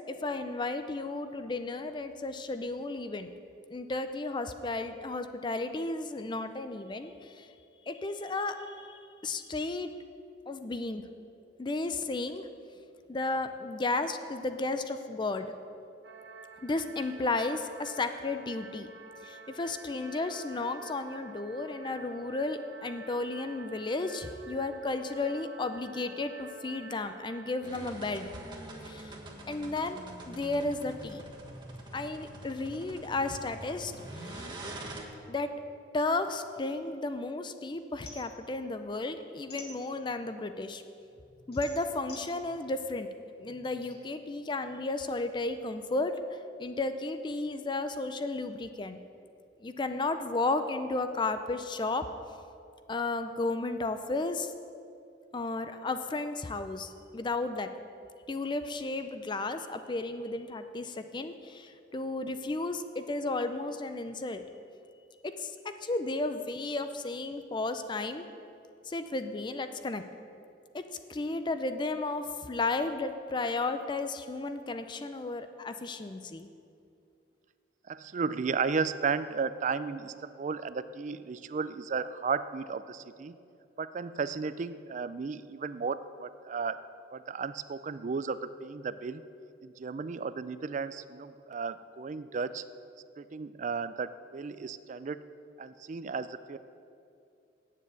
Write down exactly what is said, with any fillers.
if I invite you to dinner, it's a scheduled event. In Turkey, hospital- hospitality is not an event, it is a state of being. They sing the guest is the guest of God. This implies a sacred duty. If a stranger knocks on your door in a rural Anatolian village, you are culturally obligated to feed them and give them a bed. And then there is the tea. I read a statistic that Turks drink the most tea per capita in the world, even more than the British. But the function is different. In the U K, tea can be a solitary comfort. In Turkey, tea is a social lubricant. You cannot walk into a carpet shop, a government office, or a friend's house without that tulip shaped glass appearing within thirty seconds. To refuse it is almost an insult. It's actually their way of saying pause time, sit with me, let's connect. It's create a rhythm of life that prioritize human connection over efficiency. Absolutely. I have spent uh, time in Istanbul, and the tea ritual is a heartbeat of the city. But when fascinating uh, me even more, what uh, what the unspoken rules of the paying the bill in Germany or the Netherlands, you know, uh, going Dutch, splitting uh, that bill is standard and seen as the fair.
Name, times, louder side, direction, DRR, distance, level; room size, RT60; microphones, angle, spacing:
voice 1, 0.1-3.3 3.7-7.5 7.9-9.9 10.5-11.0 11.6-12.5 13.1-15.5 16.6-18.9 19.2-28.3 28.8-29.2 29.5-30.0 30.3-31.2 31.9-34.5 35.3-35.5 35.9-40.8 41.5-43.1 43.4-46.2 46.6-49.0 49.6-52.1 52.9-54.5 55.3-57.7 58.3-64.4 65.2-68.3 68.9-70.0 70.7-70.8 71.1-76.5, left 2 dB, 25° left, 9 dB, 0.4 m, -33 dB
sound 1, 16.0-27.6, right 3 dB, 70° right, 0.8 m, -49 dB
sound 2, 27.6-35.0, right 1 dB, 25° right, 1.3 m, -44 dB
sound 3, 36.0-37.5 37.8-40.3 40.8-43.9, left 2 dB, 55° left, 1.9 m, -50 dB
voice 2, 77.9-83.4 83.8-86.8 87.1-89.2 89.6-92.6 93.2-95.2 95.6-96.6, right 5 dB, 40° right, 14 dB, 0.4 m, -34 dB
8.9 x 7.5 x 8.0 m, 2.5 s
head